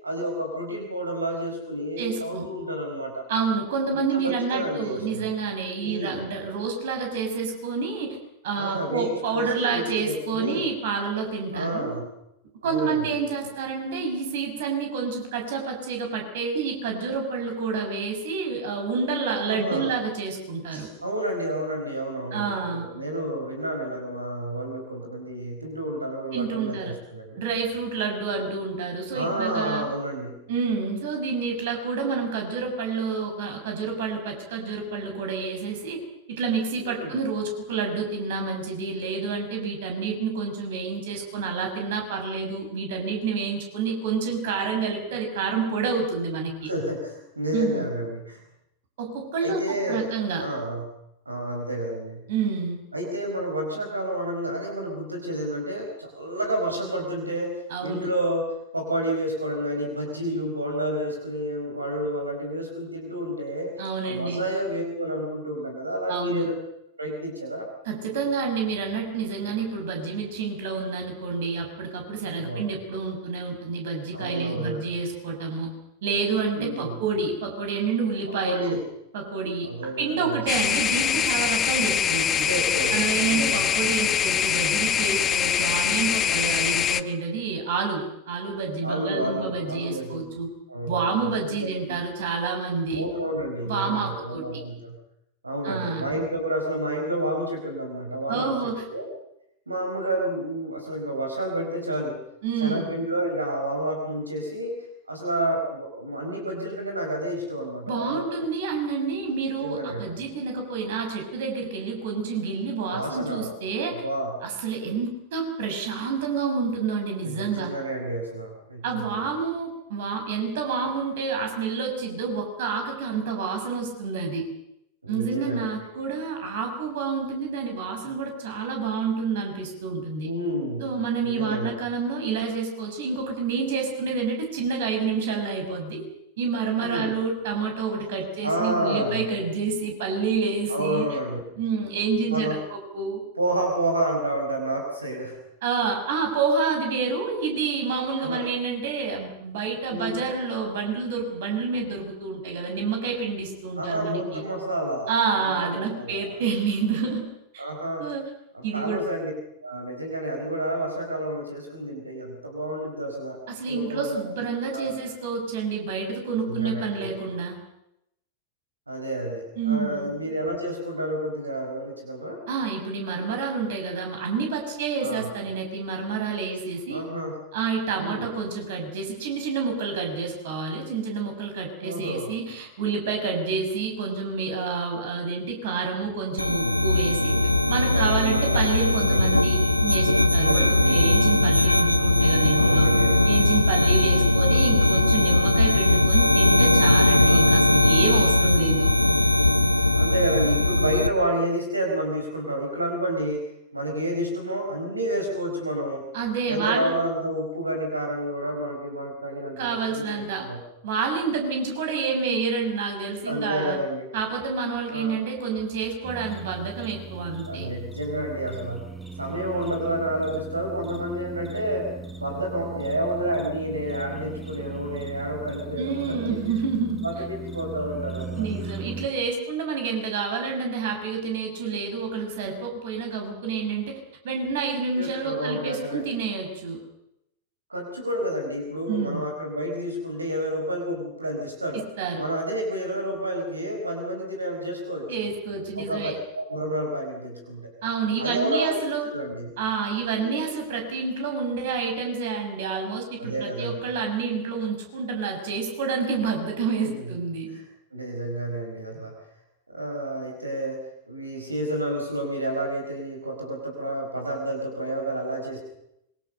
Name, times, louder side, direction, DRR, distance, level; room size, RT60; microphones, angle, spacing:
voice 1, 0.0-3.2 3.9-5.2 5.8-6.2 8.5-10.7 11.5-12.1 12.6-13.2 19.4-19.9 20.7-27.4 29.1-30.3 36.8-37.2 46.6-48.4 49.4-50.1 50.4-50.9 51.2-52.2 52.9-57.5 57.8-58.5 58.7-63.7 64.0-66.5 67.0-67.7 72.2-72.6 74.1-74.9 76.6-77.0 78.4-78.8 79.6-80.4 82.4-83.7 88.8-90.2 90.7-92.0 92.9-94.9 95.4-99.1 99.7-102.2 102.6-104.8 105.1-108.3 109.6-110.0 112.9-113.5 113.9-114.3 117.2-119.2 125.0-125.9 130.2-130.9 131.2-131.7 136.8-137.1 138.4-139.2 140.7-141.4 142.3-142.5 143.4-145.4 148.2-148.5 149.9-150.2 153.8-156.2 157.6-158.1 158.5-159.3 159.6-163.4 163.7-165.0 166.5-167.1 168.9-172.4 175.0-175.3 176.9-177.3 178.0-178.3 181.8-182.3 187.9-189.2 190.4-191.1 192.5-193.5 197.2-197.4 199.7-203.5 203.7-206.1 206.5-210.6 213.2-214.1 214.9-215.1 217.4-218.8 219.2-221.9 222.2-226.4 227.0-228.5 234.9-236.0 237.7-241.8 242.2-245.2 245.7-247.7 248.2-249.5 250.1-250.5 253.2-253.8 256.8-257.0 257.5-257.6 257.9-259.1 259.7-260.8 261.1-265.6, right 1 dB, 80° right, 2 dB, 5.0 m, -30 dB
voice 2, 2.0-2.5 3.3-8.2 8.4-12.0 12.6-20.9 22.3-22.9 26.3-26.9 27.4-29.9 30.5-36.0 36.3-46.7 47.5-47.9 49.0-50.4 52.3-52.8 57.7-58.1 63.8-64.4 66.1-66.5 67.9-75.7 76.0-78.8 79.1-82.5 82.9-90.5 90.9-93.0 93.7-94.4 95.6-96.0 98.3-98.8 102.4-102.9 107.9-114.0 114.4-117.7 118.8-124.4 125.1-130.3 130.8-136.0 136.4-141.1 141.6-143.2 145.6-154.4 155.1-157.7 158.0-158.2 158.6-159.0 163.5-167.6 169.6-170.2 172.5-177.0 177.5-187.4 187.7-192.9 193.3-198.9 206.1-206.9 209.6-210.5 210.8-213.8 214.1-217.7 225.8-227.1 228.4-234.0 234.2-236.8 238.9-239.2 241.7-242.2 245.1-246.2 247.8-249.1 249.6-257.5, right 5 dB, 55° right, 4 dB, 6.9 m, -28 dB
sound 1, 80.5-87.0, left 9 dB, 25° left, 1.2 m, -23 dB
sound 2, 186.4-201.1, left 1 dB, 85° left, 1.2 m, -19 dB
sound 3, 216.0-229.1, right 4 dB, 5° right, 4.8 m, -38 dB
26.0 x 25.0 x 6.8 m, 0.82 s
figure-of-eight pair, 90°, 0 cm